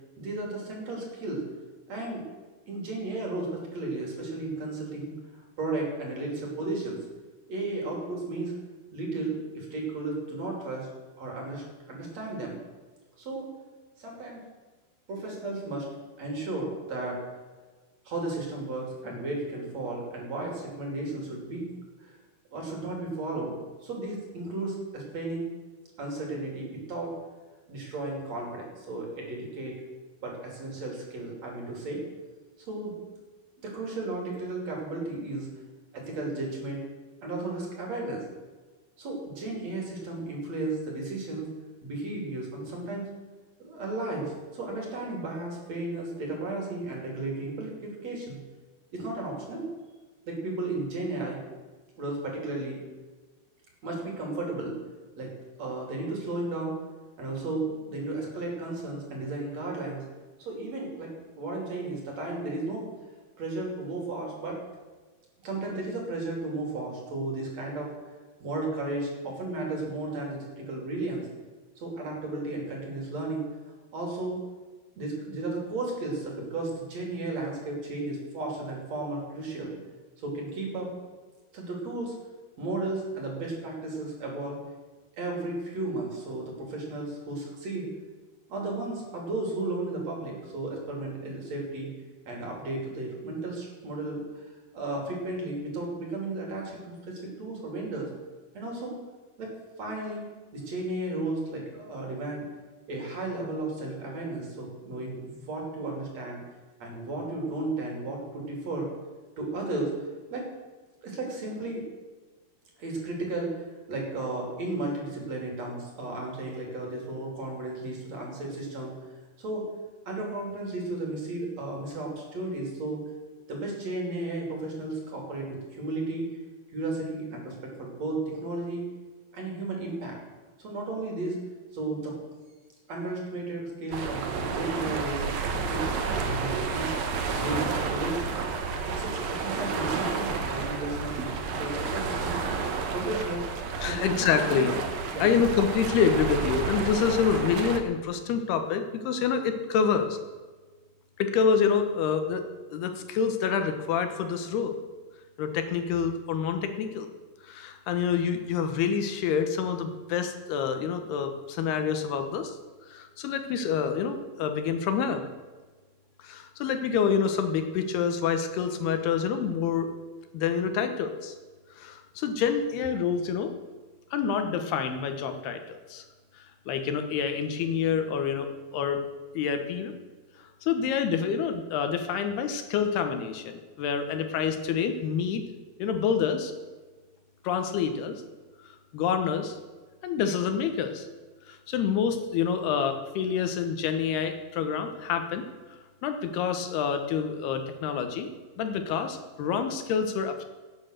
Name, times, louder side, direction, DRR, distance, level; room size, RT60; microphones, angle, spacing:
voice 1, 0.2-1.4 1.9-2.3 2.7-5.2 5.6-7.0 7.5-8.5 8.9-10.9 11.2-12.5 13.2-13.5 14.0-14.4 15.1-15.9 16.2-17.2 18.1-22.2 22.5-23.6 23.8-25.5 26.0-27.2 27.7-29.8 30.2-32.0 32.6-33.0 33.6-35.5 35.9-36.8 37.2-38.3 39.0-41.5 41.8-43.1 43.6-48.4 48.9-49.7 50.3-51.4 52.0-52.8 53.8-54.8 55.2-55.3 55.6-56.8 57.2-60.0 60.4-62.9 63.4-64.6 65.4-67.9 68.4-71.3 71.8-73.4 73.9-74.4 75.0-79.7 80.2-80.9 81.5-82.2 82.6-84.6 85.2-87.9 88.5-91.9 92.3-94.4 94.7-98.1 98.5-99.0 99.4-99.5 99.8-100.3 100.5-102.5 102.9-106.4 106.8-108.9 109.4-109.9 110.3-110.5 111.0-111.8 112.8-118.9 119.4-119.7 120.1-123.0 123.5-126.3 126.7-128.9 129.3-130.2 130.6-131.4 131.7-132.2 132.9-136.9 137.4-138.4 138.9-142.4 142.9-143.5 143.9-144.7 145.1-145.3, right 2 dB, 45° right, -1 dB, 4.0 m, -34 dB
sound 1, 133.9-147.8, right 5 dB, 70° right, 1.7 m, -31 dB
voice 2, 143.8-144.8 145.2-150.2 151.2-152.4 152.7-154.8 155.4-157.1 157.4-162.6 162.9-165.2 166.2-169.9 170.3-171.3 171.8-173.5 174.1-176.0 176.7-179.0 179.3-179.9 180.6-185.4 185.8-186.5 187.4-188.2 188.9-189.6 190.0-191.1 191.5-195.5 196.0-198.3 198.6-200.5, left 7 dB, 90° left, 7 dB, 3.2 m, -27 dB
17.0 x 8.9 x 6.5 m, 1.3 s
omnidirectional pair, 4.5 m